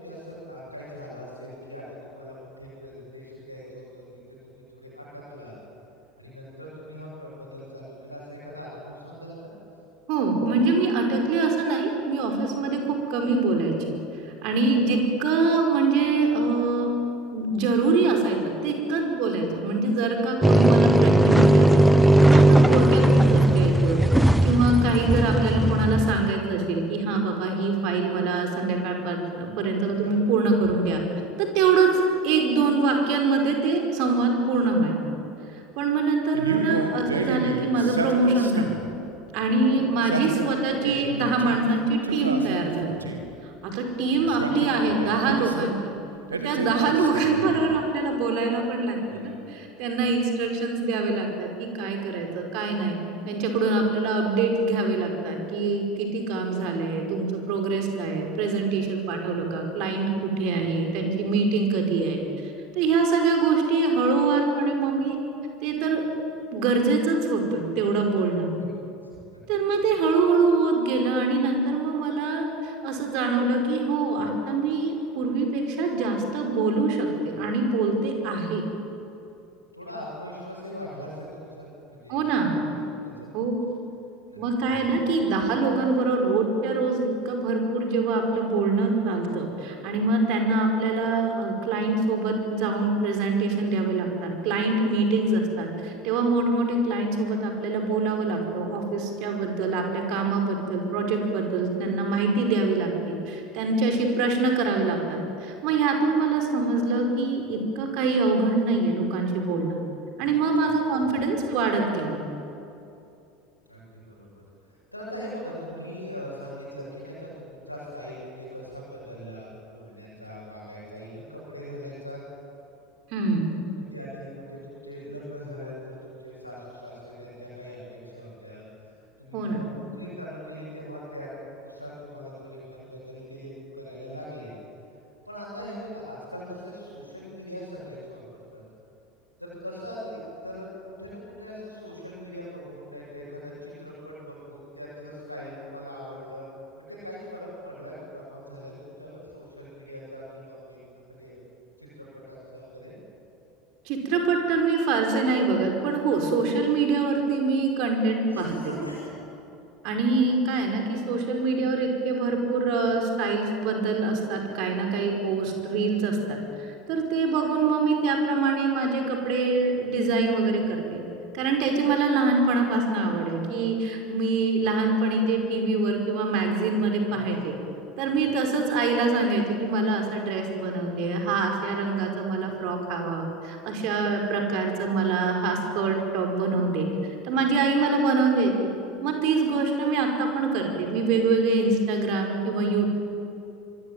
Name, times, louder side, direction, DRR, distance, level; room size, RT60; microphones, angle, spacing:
voice 1, 0.0-4.0 4.4-5.5 6.2-9.5 14.7-14.8 29.9-30.1 39.6-39.9 49.0-49.4 49.9-50.0 68.5-68.7 69.0-69.4 69.8-69.9 79.7-83.3 84.3-84.4 110.5-110.7 111.1-111.2 113.7-122.2 123.7-128.6 129.2-134.6 135.3-138.2 138.5-138.6 139.4-146.4 146.7-150.8 151.1-151.3 151.8-152.9 158.3-159.1 165.4-165.6 177.1-177.5 178.2-178.3, equal, 90° left, -5 dB, 7.5 m, -41 dB
voice 2, 10.1-13.9 14.3-16.9 17.3-24.0 24.4-31.0 31.4-31.9 32.2-35.1 35.8-38.8 39.3-43.0 43.4-45.9 46.3-53.0 53.3-65.2 65.6-66.0 66.5-68.5 69.5-78.7 82.1-82.6 83.3-83.8 84.4-109.8 110.2-112.2 123.1-123.5 129.3-129.6 153.9-158.5 159.8-171.0 171.3-177.5 178.0-186.9 187.2-188.7 189.0-192.9, right 3 dB, 50° right, 3 dB, 5.2 m, -24 dB
sound 1, 20.4-26.3, right 1 dB, 5° right, 1.0 m, -18 dB
Male speech man speaking, 36.3-38.9 39.9-41.6 42.0-43.3 44.2-45.7 46.3-47.8, right 4 dB, 80° right, 2.2 m, -30 dB
25.0 x 23.5 x 9.2 m, 2.7 s
figure-of-eight pair, 70°, 0 cm